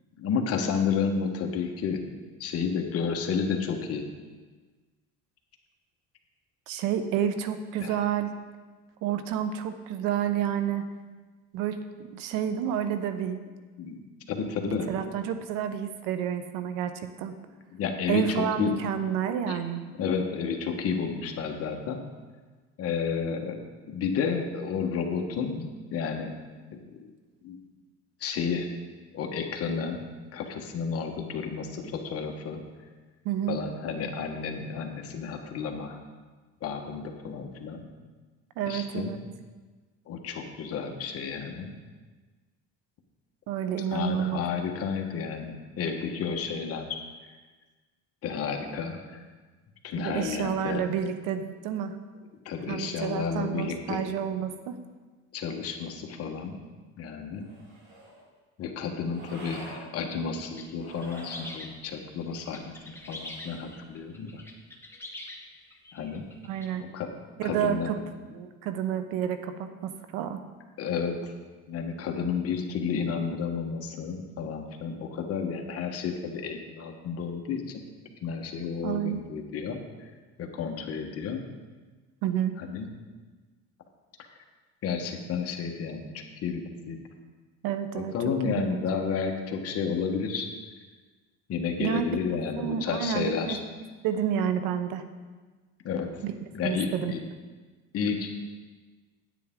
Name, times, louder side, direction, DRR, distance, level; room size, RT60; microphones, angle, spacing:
voice 1, 0.2-4.1 7.8-8.0 13.8-14.9 17.7-18.8 19.5-19.6 20.0-22.0 22.8-23.6 23.9-26.3 26.7-27.1 27.4-27.6 28.2-28.7 29.1-30.0 30.3-32.6 33.5-36.0 36.6-37.8 38.7-39.1 40.1-41.7 43.9-47.3 48.2-49.2 49.8-50.8 52.4-54.0 55.3-56.6 57.0-57.5 58.6-64.4 65.9-66.3 66.9-67.1 67.4-67.9 70.8-71.3 71.7-77.9 78.2-80.1 80.4-81.4 82.6-82.9 84.8-87.0 87.9-90.5 91.5-93.6 95.8-96.2 96.5-97.2 97.9-98.3, left 6 dB, 50° left, 3 dB, 1.3 m, -31 dB
voice 2, 6.7-8.3 9.0-10.9 11.5-13.4 14.7-17.4 18.1-19.8 33.2-33.6 38.6-39.2 43.5-44.4 50.0-52.0 52.7-54.8 66.5-66.9 67.4-68.0 68.3-70.4 78.8-79.2 82.2-82.5 87.6-88.1 88.4-88.5 91.8-92.2 92.6-93.6 94.0-95.0 96.2-96.3 96.6-97.1, right 9 dB, 80° right, 10 dB, 0.8 m, -30 dB
sound 1, 57.4-58.2 59.1-59.9 60.7-61.6 62.9-63.8, right 2 dB, 65° right, 3.1 m, -47 dB
sound 2, 60.3-66.7, left 2 dB, 10° left, 1.0 m, -45 dB
9.4 x 9.2 x 3.7 m, 1.3 s
cardioid pair, 130°, 31 cm